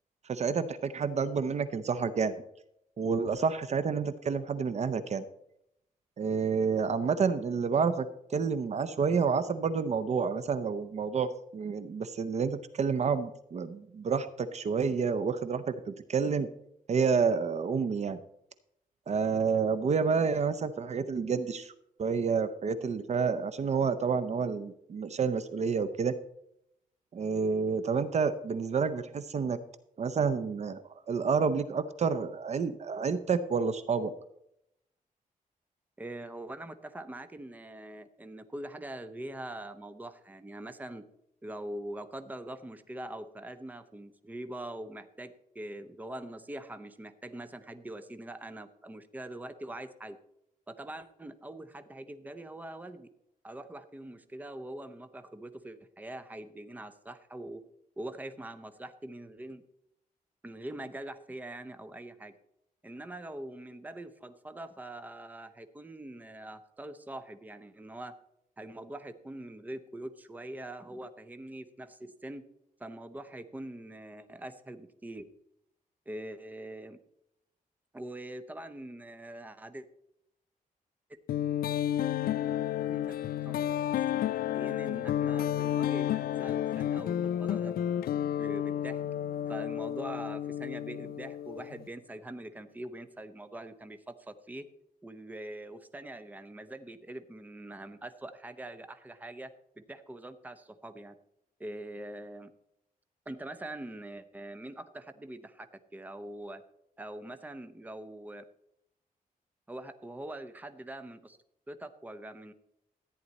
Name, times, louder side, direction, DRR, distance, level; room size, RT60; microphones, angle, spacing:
voice 1, 0.2-2.4 3.0-5.2 6.2-11.3 11.5-16.5 16.9-18.2 19.1-21.7 22.0-26.1 27.1-29.6 30.0-30.8 31.1-34.1, right 5 dB, 50° right, 12 dB, 0.7 m, -29 dB
voice 2, 36.0-41.0 41.4-50.2 50.7-53.1 53.4-57.6 58.0-59.6 60.4-62.3 62.8-68.1 68.6-72.4 72.8-75.3 76.1-77.0 77.9-79.9 82.9-83.2 83.4-87.1 87.4-89.0 89.5-94.7 95.0-99.5 99.8-101.2 101.6-102.5 103.3-105.7 105.9-106.6 107.0-108.4 109.7-111.4 111.7-112.5, right 1 dB, 10° right, 10 dB, 0.7 m, -43 dB
sound 1, 81.3-91.9, left 11 dB, 85° left, 0.4 m, -31 dB
14.0 x 9.5 x 4.2 m, 0.78 s
wide cardioid pair, 135°, 15 cm